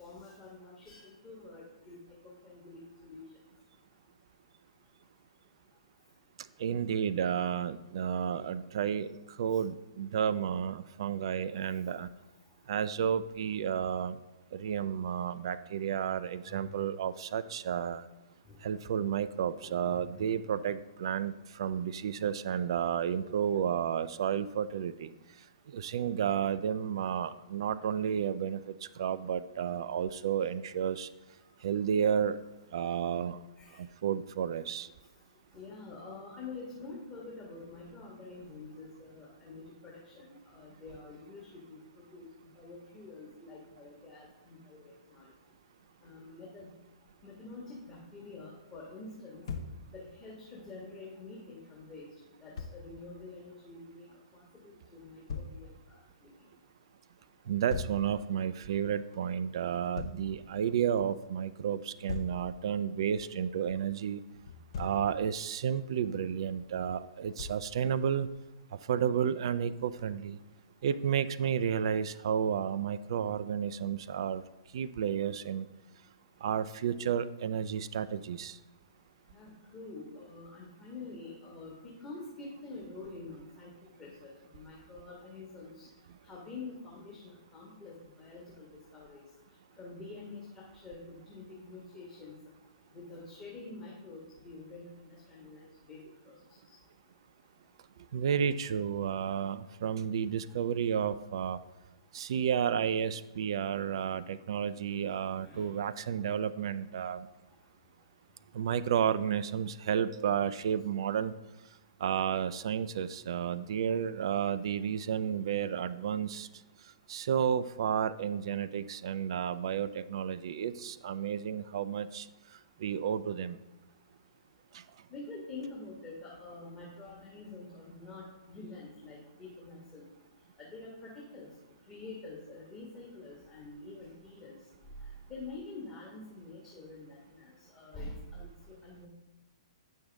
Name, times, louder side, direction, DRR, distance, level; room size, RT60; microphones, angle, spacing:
voice 1, 0.0-2.0 2.4-3.2 16.5-16.6 19.6-20.3 33.6-33.8 35.5-41.8 42.1-42.3 42.6-45.3 46.0-46.7 47.2-49.5 49.9-52.1 52.4-54.1 54.3-56.3 79.3-83.7 84.0-85.9 86.2-88.7 88.9-89.2 89.8-92.3 92.9-94.9 95.3-96.0 96.7-96.8 105.4-105.7 125.1-130.1 130.6-131.5 131.9-134.6 135.0-139.1, left 3 dB, 20° left, -4 dB, 1.9 m, -47 dB
voice 2, 6.6-12.1 12.7-14.2 14.5-18.0 18.6-25.1 25.7-31.1 31.6-32.4 32.7-33.4 33.7-34.9 57.5-64.2 64.8-68.3 68.7-70.4 70.8-74.4 74.7-75.7 76.4-78.6 98.1-101.6 102.1-107.3 108.5-111.3 112.0-116.5 117.1-122.3 122.8-123.6 124.7-124.8, right 8 dB, 55° right, 13 dB, 0.4 m, -32 dB
Thump thud, 49.5-49.8 52.6-52.8 55.3-55.6 57.7-58.0 59.9-60.2 62.1-62.4 64.5-65.0 67.4-67.7, left 5 dB, 55° left, 0.9 m, -38 dB
9.3 x 6.4 x 3.6 m, 1.0 s
figure-of-eight pair, 115°, 3 cm